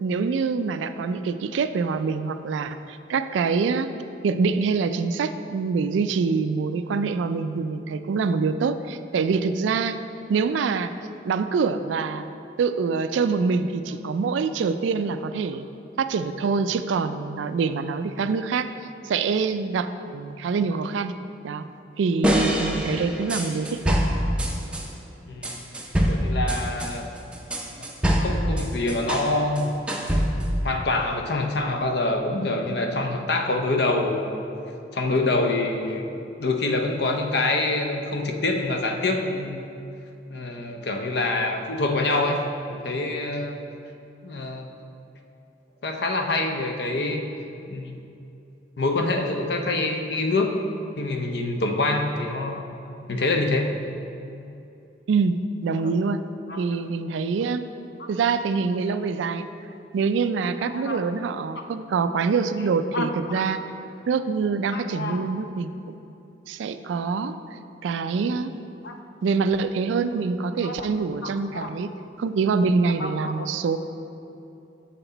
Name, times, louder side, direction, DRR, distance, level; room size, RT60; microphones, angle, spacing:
voice 1, 0.0-3.9 4.2-10.0 10.3-10.9 11.2-12.2 12.6-15.6 16.0-18.7 19.0-21.1 21.4-21.7 22.0-24.0 55.1-56.2 56.6-57.6 58.1-59.4 59.9-63.6 64.1-65.8 66.5-68.5 69.2-73.8, right 5 dB, 80° right, 11 dB, 0.3 m, -25 dB
sound 1, 22.2-24.9 25.4-29.3 29.6-30.6, equal, 5° right, 0.5 m, -24 dB
voice 2, 26.1-27.1 28.2-29.7 30.6-34.4 34.9-36.1 36.4-39.8 40.3-43.6 44.2-44.7 45.8-47.3 47.7-48.0 48.8-50.6 51.0-52.6 53.1-53.7 55.8-56.0 56.5-56.7 58.0-58.1 60.7-61.0 62.9-63.4 64.7-65.2 68.8-68.9 70.6-70.7 71.2-71.7 73.0-73.5, left 2 dB, 60° left, 4 dB, 0.6 m, -26 dB
6.7 x 5.9 x 4.0 m, 2.7 s
head